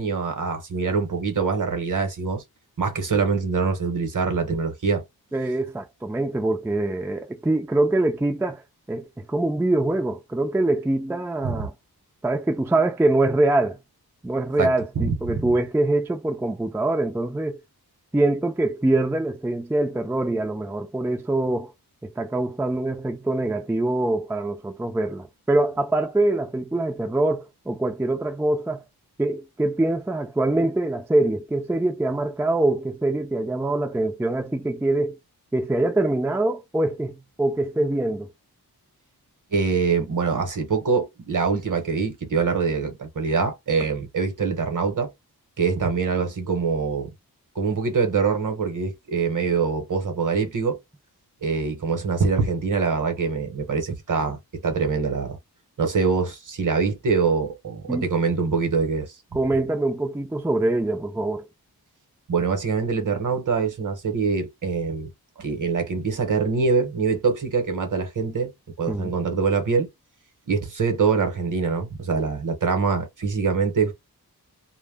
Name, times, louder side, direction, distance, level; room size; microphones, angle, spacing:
voice 1, 0.0-2.4 2.8-5.0 11.4-11.7 14.6-14.7 15.0-15.5 39.5-45.1 45.6-47.1 47.5-50.8 51.4-55.4 55.8-59.1 62.3-65.1 65.4-68.5 68.8-69.9 70.5-73.9, right 5 dB, 55° right, 0.9 m, -24 dB
voice 2, 5.3-8.6 8.9-11.7 12.2-13.8 14.2-17.6 18.1-21.7 22.0-28.8 29.2-35.2 35.5-38.3 57.9-58.1 59.3-61.4 68.9-69.1, right 2 dB, 5° right, 0.3 m, -24 dB
2.1 x 2.1 x 3.4 m
wide cardioid pair, 105°, 38 cm